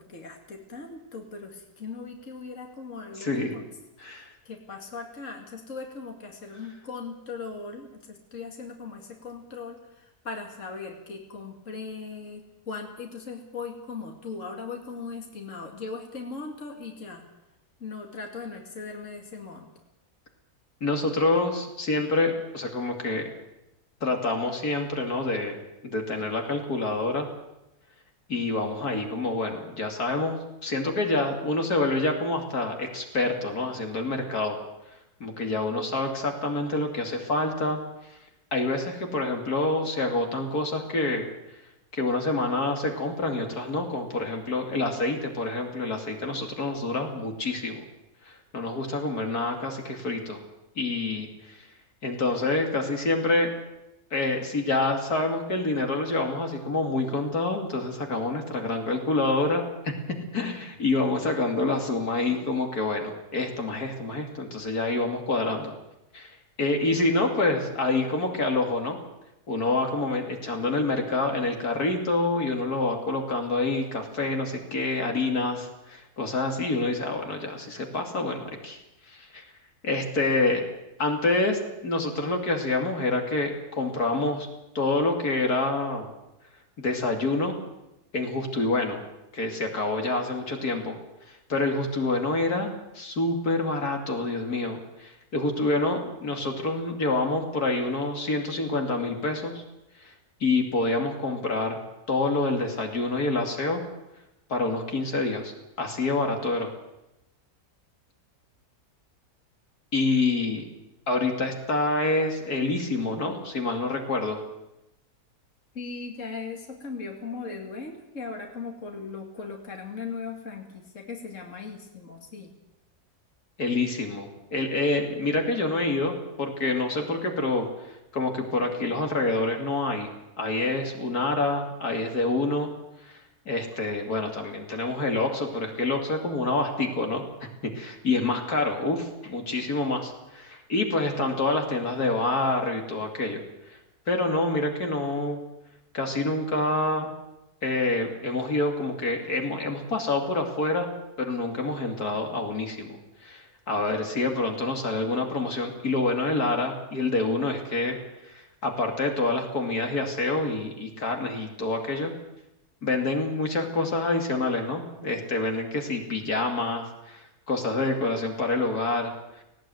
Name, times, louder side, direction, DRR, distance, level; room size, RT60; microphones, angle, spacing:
voice 1, 0.0-3.6 4.0-17.2 17.8-19.7 115.7-122.5, left 4 dB, 50° left, 2 dB, 2.7 m, -38 dB
voice 2, 3.2-3.5 4.0-4.3 20.8-23.3 24.0-25.6 25.8-27.3 28.3-34.6 35.2-37.8 38.5-41.3 41.9-47.8 48.2-50.4 50.8-51.6 52.0-53.5 54.1-59.9 60.3-65.7 66.1-69.0 69.5-78.8 79.1-79.4 79.8-80.6 81.0-84.5 84.7-86.1 86.8-87.6 88.1-89.0 89.3-91.0 91.3-99.6 100.0-100.1 100.4-101.8 102.1-103.8 104.5-106.7 109.9-110.6 111.1-114.4 123.6-130.1 130.4-132.7 133.0-133.2 133.5-137.5 137.7-143.4 143.7-143.8 144.1-145.4 145.9-147.1 147.6-150.9 151.2-158.0 158.2-162.1 162.8-169.1, left 2 dB, 75° left, 3 dB, 3.1 m, -27 dB
18.5 x 17.5 x 9.3 m, 0.92 s
omnidirectional pair, 1.7 m